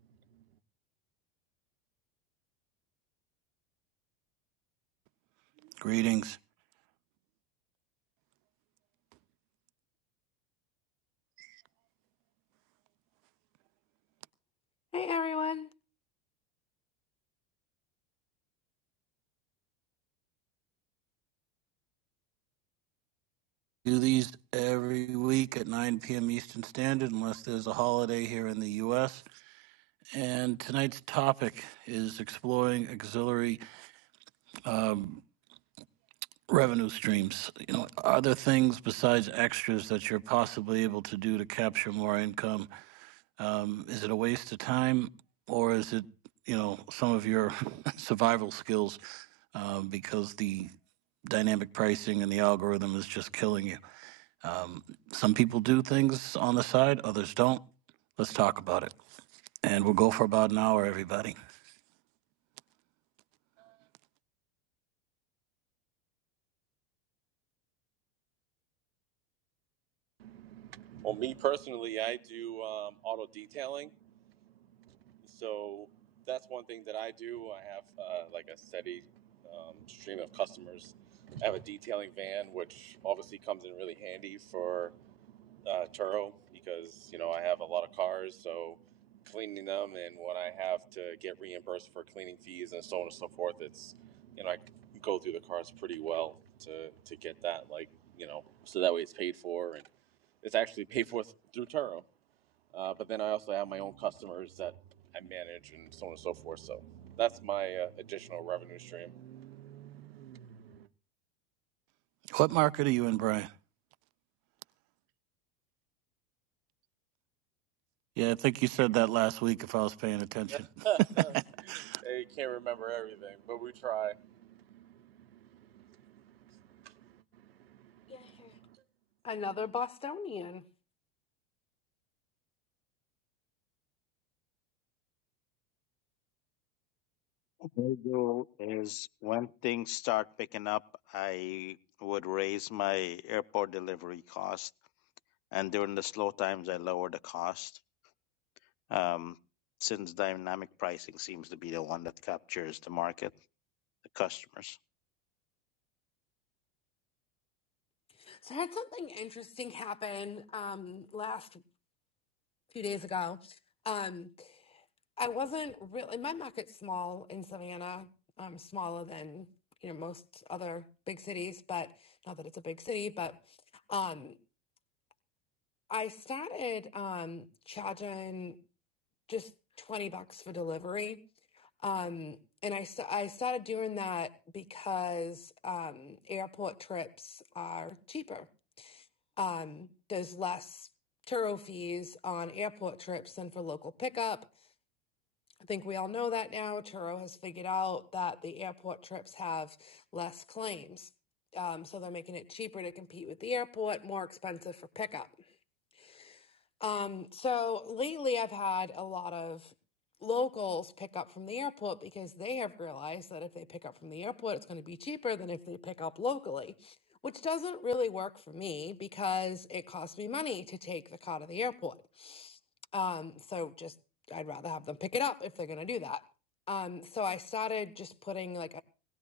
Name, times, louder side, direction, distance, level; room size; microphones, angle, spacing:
voice 1, 5.8-6.4 11.4-11.5 23.8-29.2 30.1-33.9 34.6-35.2 36.5-45.1 45.5-46.1 46.5-49.3 49.5-50.7 51.2-54.8 55.1-57.6 58.2-58.9 59.6-61.6 112.3-113.5 118.2-120.7 121.7-122.0, right 20 dB, 55° right, 0.8 m, -29 dB
voice 2, 14.9-15.7 128.1-128.5 129.2-130.6 158.2-161.6 162.7-163.6 163.8-164.6 165.2-168.1 168.4-169.5 169.8-173.4 173.9-174.3 175.9-178.6 179.3-179.5 179.8-181.2 181.8-188.5 188.8-189.0 189.4-190.9 191.3-194.4 195.7-201.1 201.5-205.3 206.0-206.4 206.8-209.7 210.2-216.9 217.2-222.6 222.9-223.9 224.3-226.2 226.7-228.8, left 5 dB, 20° left, 1.3 m, -37 dB
voice 3, 70.2-74.1 74.8-75.0 75.3-75.9 76.3-79.1 79.4-88.8 89.3-97.9 98.1-99.8 100.4-102.0 102.7-104.8 105.1-110.9 120.5-121.3 121.7-127.2 127.5-128.7, right 12 dB, 85° right, 1.0 m, -38 dB
voice 4, 137.8-140.8 141.1-144.7 145.5-147.8 148.9-149.4 149.8-153.3 154.2-154.8, left 17 dB, 55° left, 0.7 m, -34 dB
21.0 x 18.5 x 2.4 m
hypercardioid pair, 95°, 29 cm